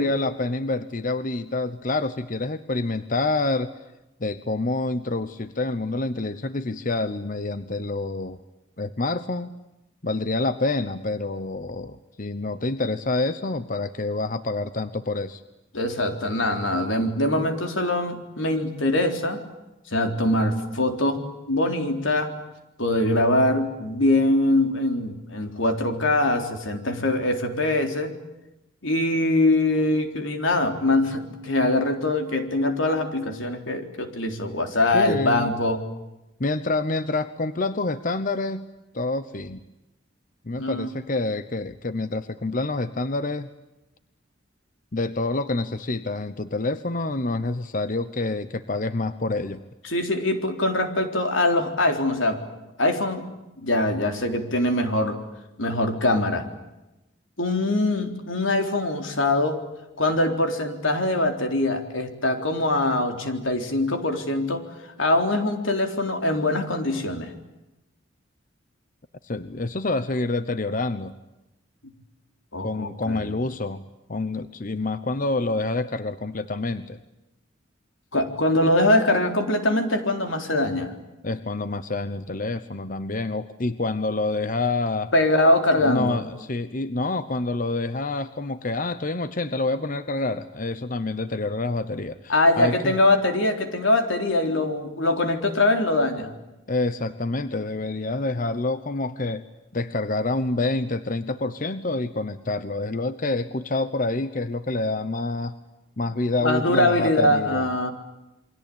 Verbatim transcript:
Vale la pena invertir ahorita. Claro, si quieres experimentar de cómo introducirte en el mundo de la inteligencia artificial mediante los smartphones, valdría la pena, pero si no te interesa eso, ¿para qué vas a pagar tanto por eso? Exacto, nada, nada. De, de momento solo me interesa, o sea, tomar fotos bonitas, poder grabar bien en, en cuatro K, sesenta F P S y, y nada, man- que agarre todo, que tenga todas las aplicaciones que, que utilizo, WhatsApp, el Sí, banco. mientras, mientras cumplan tus estándares, todo fin. Me parece mm, que, que, que mientras se cumplan los estándares de todo lo que necesitas en tu teléfono, no es necesario que, que pagues más por ello. Sí, sí, y pues con respecto a los iPhone, o sea, iPhone ya, ya sé que tiene mejor, mejor cámara. Un, un iPhone usado, cuando el porcentaje de batería está como a ochenta y cinco por ciento, aún es un teléfono en buenas condiciones. Se- Eso se va a seguir deteriorando Oh, con, ok. con el uso, con- y más cuando lo dejas descargar completamente. Cu- Cuando lo dejo descargar completamente es cuando más se daña. Es cuando más se daña el teléfono también. O- y cuando lo dejas, Pegado cargando. no, sí, y, no, cuando lo dejas como que, ah, estoy en ochenta, lo voy a poner a cargar. Eso también deteriora las baterías. Ah, ya Hay que tenga que, batería, que tenga batería y lo, lo conecto otra vez, lo daña. exactamente, deberías dejarlo como que descargar a un veinte, treinta por ciento y conectarlo. Es lo que he escuchado por ahí, que es lo que le da más, más vida Más útil a la durabilidad. batería. Ah.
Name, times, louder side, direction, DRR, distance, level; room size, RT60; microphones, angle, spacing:
voice 1, 0.0-3.7 4.2-8.4 8.8-9.5 10.0-15.4 34.9-35.5 36.4-38.7 38.9-39.6 40.4-43.5 44.9-49.6 69.2-71.1 72.6-73.8 74.1-77.0 81.2-85.1 85.8-92.9 96.7-99.4 99.7-105.6 106.0-107.7, left 2 dB, 45° left, 12 dB, 1.0 m, -27 dB
voice 2, 15.7-19.4 19.9-22.3 22.8-28.1 28.8-35.8 40.6-40.9 49.9-52.4 52.8-53.2 53.6-55.2 55.6-56.4 57.4-59.6 60.0-64.6 65.0-67.3 72.5-73.3 78.1-80.9 85.1-86.2 92.3-96.3 106.4-107.9, left 1 dB, 90° left, 5 dB, 3.8 m, -23 dB
28.5 x 23.5 x 8.7 m, 0.97 s
head